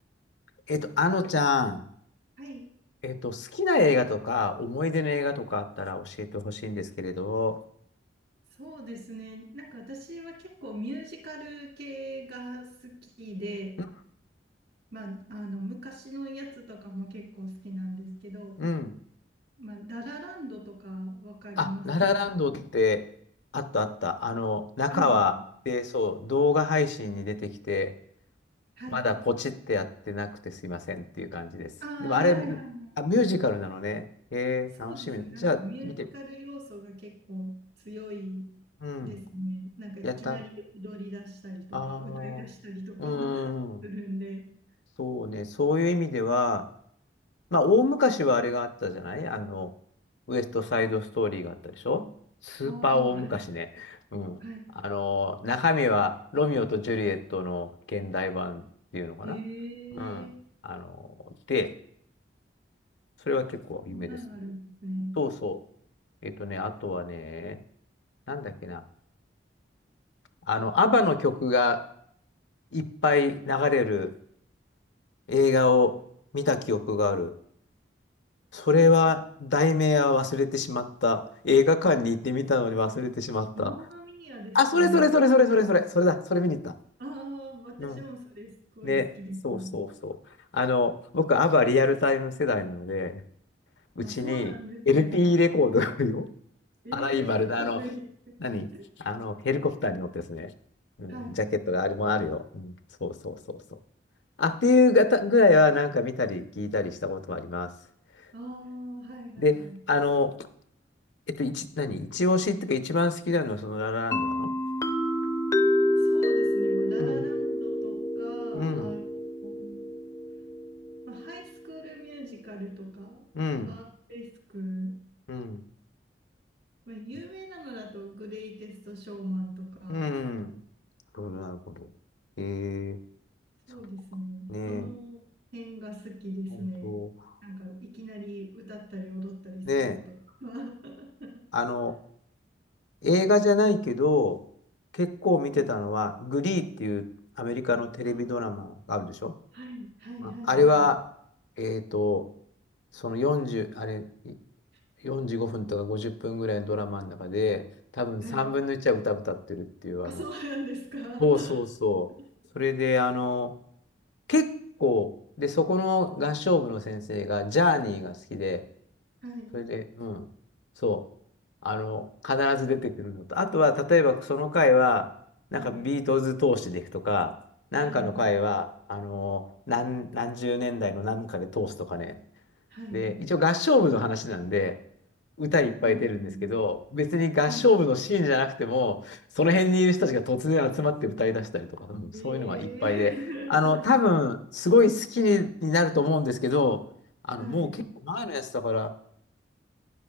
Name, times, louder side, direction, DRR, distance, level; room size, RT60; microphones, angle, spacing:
voice 1, 0.7-1.8 3.0-7.6 18.6-18.9 21.6-23.0 23.5-25.4 25.7-27.9 28.9-31.7 32.0-32.6 33.0-34.1 34.3-35.9 38.8-39.2 40.0-40.4 41.7-42.5 43.0-43.8 45.0-46.6 47.5-49.7 50.3-52.1 52.4-54.4 54.8-58.6 58.9-59.4 59.9-60.3 60.7-61.0 61.5-61.7 63.3-64.1 65.2-65.6 66.2-67.6 68.3-68.8 70.5-71.8 72.7-74.1 75.3-76.0 76.3-77.3 78.5-83.7 84.5-86.7 87.8-88.0 88.8-89.1 89.4-90.2 90.5-93.2 94.0-94.5 94.9-96.3 96.9-97.8 98.4-98.7 99.0-100.5 101.0-102.7 103.0-103.6 104.4-107.7 109.4-109.6 109.9-110.4 111.3-114.5 117.0-117.2 118.5-118.9 123.3-123.7 125.3-125.6 129.9-130.5 131.1-131.9 132.4-133.0 134.5-134.9 136.8-137.1 139.7-139.9 141.5-141.9 143.0-144.4 144.9-147.0 147.4-149.3 150.2-151.0 151.6-152.2 152.9-154.3 155.0-157.6 158.0-160.2 161.2-162.1 162.5-163.5 164.3-164.5 164.8-165.1 165.4-168.6 169.5-170.2 170.8-171.0 171.6-175.1 175.5-177.3 177.7-182.2 182.9-184.8 185.4-193.1 193.5-196.8 197.3-197.7 198.0-198.9, left 3 dB, 80° left, 8 dB, 0.7 m, -25 dB
voice 2, 2.4-2.7 8.6-13.7 14.9-18.6 19.6-22.3 24.9-25.4 28.8-29.1 31.8-33.0 34.8-37.6 37.8-38.5 39.0-43.5 43.8-44.4 52.6-53.4 54.4-54.7 59.2-60.4 63.9-65.2 79.1-79.2 83.5-85.0 87.0-89.8 94.0-95.3 96.8-98.4 98.7-98.9 101.1-101.8 108.3-109.8 116.0-119.0 119.4-119.9 121.1-123.2 123.5-125.0 126.9-130.1 133.7-135.2 135.5-136.9 137.4-140.1 140.4-141.4 145.5-145.7 148.1-148.5 149.5-150.9 158.2-158.5 160.0-161.6 162.8-162.9 169.2-169.6 175.5-175.8 177.8-178.2 182.7-183.4 185.8-186.5 187.5-187.7 192.1-193.8 197.4-197.8, equal, 65° right, -1 dB, 2.0 m, -39 dB
sound 1, 114.1-121.8, left 1 dB, 20° left, 0.4 m, -28 dB
12.5 x 10.0 x 2.3 m, 0.65 s
head